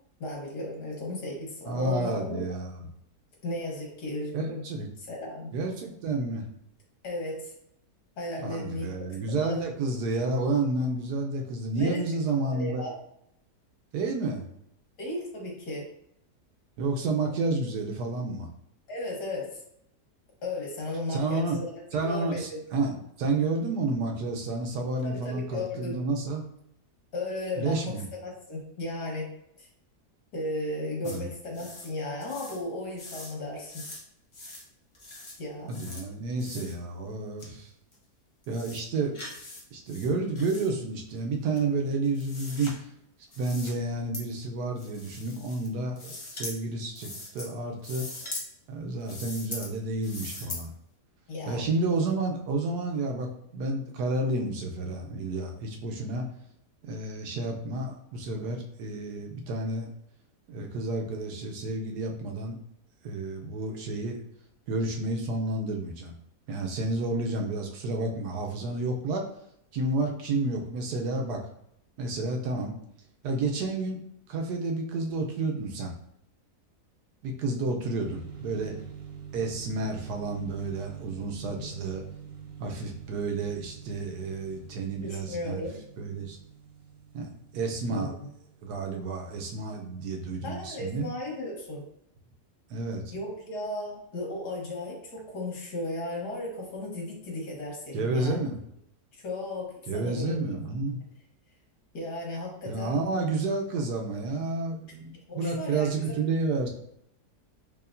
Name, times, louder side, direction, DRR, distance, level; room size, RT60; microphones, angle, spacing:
voice 1, 0.2-2.4 3.4-4.6 5.0-5.5 7.0-7.5 8.2-8.9 9.3-9.6 11.7-12.0 12.4-12.9 15.0-15.9 18.9-19.6 20.4-21.7 22.0-22.6 25.0-26.0 27.1-29.3 29.6-29.7 30.3-33.8 35.4-35.7 51.3-51.8 81.5-81.7 85.0-85.8 87.9-88.3 90.4-91.8 93.1-98.4 99.2-100.4 101.9-103.0 105.3-106.2, left 2 dB, 80° left, -2 dB, 1.8 m, -35 dB
voice 2, 1.7-2.7 4.3-4.9 5.5-6.4 8.4-12.8 13.9-14.5 16.8-18.5 21.1-21.6 21.9-26.4 27.6-28.0 31.0-31.3 35.6-37.7 38.5-39.2 39.7-42.8 43.4-48.1 48.7-50.7 51.5-56.2 56.8-59.9 60.5-62.6 63.0-64.2 64.7-66.1 66.5-69.2 69.7-71.4 72.0-72.7 73.2-74.0 74.3-75.9 77.2-78.7 79.3-82.0 82.6-85.6 86.0-86.4 87.1-88.1 88.6-91.1 92.7-93.1 97.9-98.6 99.9-101.0 102.7-106.7, right 3 dB, 80° right, 2 dB, 1.2 m, -30 dB
sound 1, 31.0-31.2 31.5-31.9 32.2-32.6 33.0-33.3 33.7-34.0 34.3-34.6 34.9-35.4 35.7-36.0 36.4-36.7 37.4-37.5 37.9-38.0 38.4-38.8 39.1-39.6 39.9-40.7 41.5-42.7 43.3-43.7 44.1-44.2 44.8-45.7 46.0-46.6 47.0-47.5 47.8-48.5 49.0-49.7 50.0-50.6, left 2 dB, 45° left, 0.3 m, -41 dB
sound 2, 78.0-90.4, right 8 dB, 65° right, 1.0 m, -46 dB
4.8 x 2.8 x 2.5 m, 0.74 s
omnidirectional pair, 1.7 m